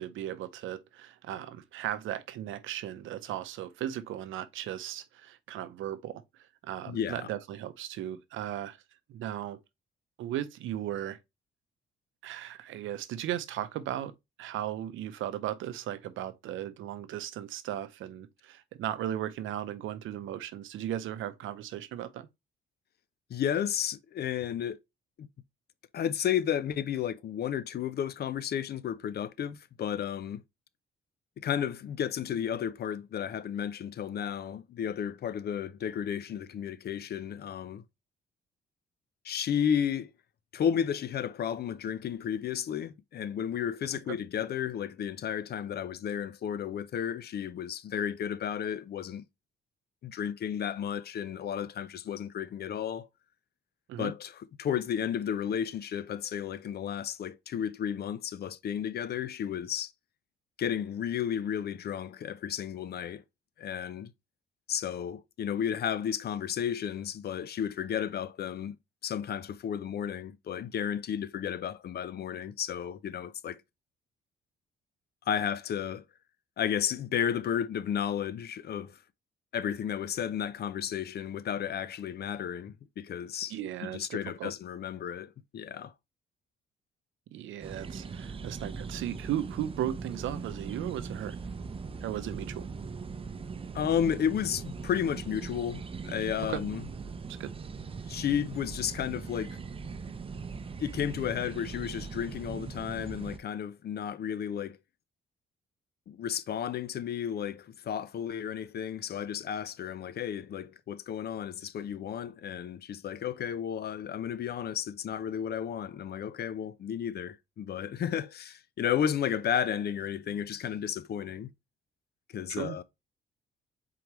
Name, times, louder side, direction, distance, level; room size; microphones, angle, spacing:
voice 1, 0.0-6.2 6.6-8.8 9.1-9.6 10.2-11.2 12.2-14.1 14.4-22.3 44.1-44.2 53.9-54.1 83.5-84.5 87.3-91.4 92.0-92.7 96.5-96.6 97.4-97.5 122.5-122.8, right 11 dB, 80° right, 0.6 m, -36 dB
voice 2, 6.9-7.3 23.3-24.8 25.2-25.3 25.9-30.4 31.4-37.8 39.2-40.1 40.5-49.3 50.0-53.1 54.0-59.9 60.6-63.2 63.6-64.1 64.7-68.8 69.0-73.6 75.3-76.0 76.6-79.0 79.5-83.6 83.8-85.9 93.7-96.9 98.1-99.6 100.8-104.8 106.1-121.5 122.3-122.8, left 9 dB, 55° left, 0.5 m, -33 dB
sound 1, 87.6-103.4, right 5 dB, 30° right, 0.6 m, -40 dB
4.6 x 3.8 x 3.0 m
cardioid pair, 90°, 20 cm